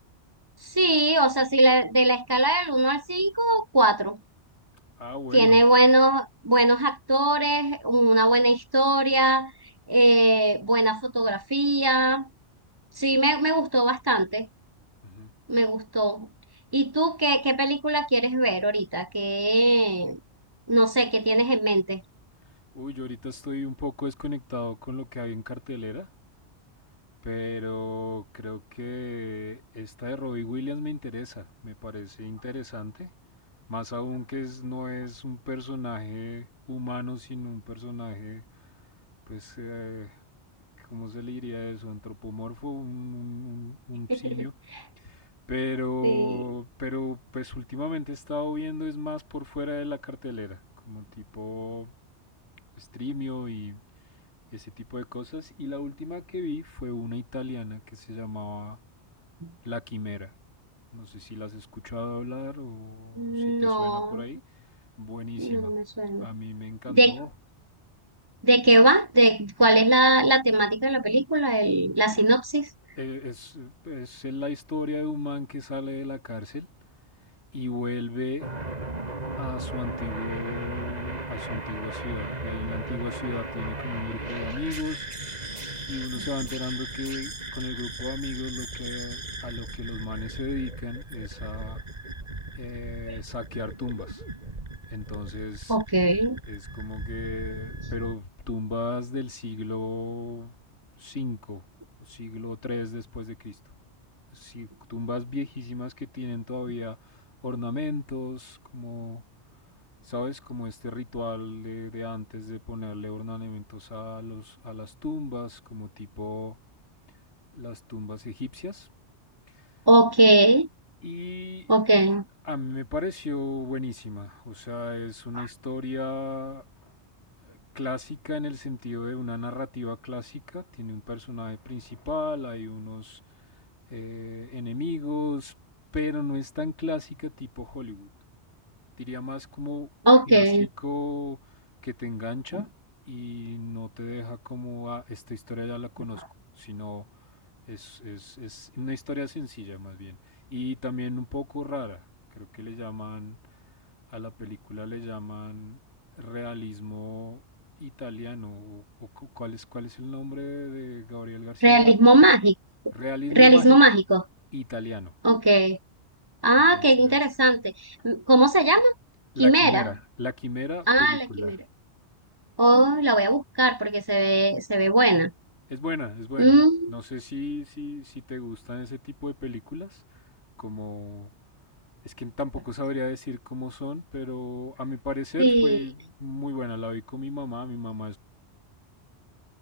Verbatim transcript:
Sí, o sea, si la, de la escala del uno al cinco, cuatro. Ah, bueno. Tiene buenos, buenos actores, una buena historia, eh, buena fotografía. Sí, me, me gustó bastante, me gustó. ¿Y tú qué, qué película quieres ver ahorita? ¿Qué, no sé, qué tienes en mente? Uy, yo ahorita estoy un poco desconectado con lo que hay en cartelera, pero creo que esta de Robbie Williams me interesa, me parece interesante, más aún que es, no es un personaje humano, sino un personaje, pues, eh, ¿cómo se le diría eso? Antropomorfo, un, un, un simio. Sí. Pero, pero pues últimamente he estado viendo es más por fuera de la cartelera, como tipo Streamio y ese tipo de cosas. Y la última que vi fue una italiana que se llamaba La Quimera. No sé si la has escuchado hablar o si te suena por No, ahí. no Buenísima. me suena. A mí me ¿De, encantó. de qué va? ¿De cuál es la, la temática de la película? El, la sinopsis. Eh, Es, es la historia de un man que sale de la cárcel y vuelve a su antiguo, a su antigua ciudad. Y ahí en la antigua ciudad tiene como un grupo de amigos y uno se va enterando que con el grupo de amigos lo que, a lo que los manes se dedican es a eh, saquear tumbas. Entonces Ok. es como que, pero tumbas del siglo cinco, siglo tres después de Cristo. Sí, tumbas viejísimas que tienen todavía ornamentos, como, ¿sabes? Como este ritual de, de antes de ponerle ornamentos a, los, a las tumbas, como tipo las tumbas egipcias. Ok, Y ok. a mí me pareció buenísima, o sea, es una historia clásica en el sentido de una narrativa clásica, tiene un personaje principal, hay unos eh, enemigos, pero no es tan clásica tipo Hollywood. Diría más como Ok, clásico que te engancha y no te deja como, ah, esta historia ya la conozco, sino es, es, es una historia sencilla más bien. Y también un poco rara, creo que le llaman, a la película le llaman realismo italiano, o, o cuál, es, cuál es el nombre de, de Gabriel García Márquez. realismo mágico, Realismo realismo mágico mágico. italiano. Ok. Ah, qué Entonces, interesante. ¿Cómo se llama? La Quimera. Quimera, La Quimera Ah, la película. quimera. Oh, la voy a buscar porque se ve, se ve buena. Es buena, es buena. Mm, No sé si, si, si te gustan ese tipo de películas, como... Es que tampoco sabría decir cómo son, pero a mi parecer fue sí. muy buena. La vi con mi mamá, mi mamá es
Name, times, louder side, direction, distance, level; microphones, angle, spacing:
voice 1, 0.7-4.2 5.3-9.5 9.9-12.3 13.0-14.5 15.5-16.3 16.7-20.2 20.7-22.0 44.1-44.5 46.0-46.4 59.4-59.5 63.1-64.2 65.4-66.3 66.9-67.2 68.4-72.7 93.1-93.2 95.7-96.4 119.9-120.7 121.7-122.2 125.4-125.5 140.0-140.7 142.5-142.6 161.6-162.5 163.3-164.2 165.2-165.8 166.4-168.9 169.4-169.9 170.9-171.6 172.6-175.3 176.4-176.9 185.4-185.8, right 1 dB, 20° right, 1.3 m, -20 dB
voice 2, 5.0-5.6 15.0-15.3 22.7-26.1 27.2-33.1 33.7-38.4 39.3-40.2 40.8-44.5 45.0-50.6 50.9-51.9 52.8-53.8 54.5-58.8 59.6-60.3 60.9-64.4 65.0-65.7 66.2-67.3 72.1-72.2 73.0-76.7 77.5-78.5 79.3-85.1 85.9-91.8 92.5-94.2 94.9-95.8 96.5-100.5 101.0-101.6 102.1-103.6 104.3-107.2 107.4-109.2 110.0-116.6 117.5-118.9 121.0-121.7 122.5-126.6 127.4-133.2 133.9-135.5 135.9-138.1 139.0-139.9 140.3-141.4 141.8-142.7 143.1-146.2 146.6-147.1 147.7-150.2 150.5-152.0 152.4-153.4 154.1-155.8 156.2-157.4 157.8-162.2 162.9-164.0 164.5-165.1 166.7-167.2 169.4-171.5 175.7-176.5 176.9-180.0 180.6-181.3 182.0-188.2, left 3 dB, 75° left, 3.6 m, -34 dB
sound 1, 78.4-98.2, right 2 dB, 35° right, 2.8 m, -36 dB
omnidirectional pair, 1.2 m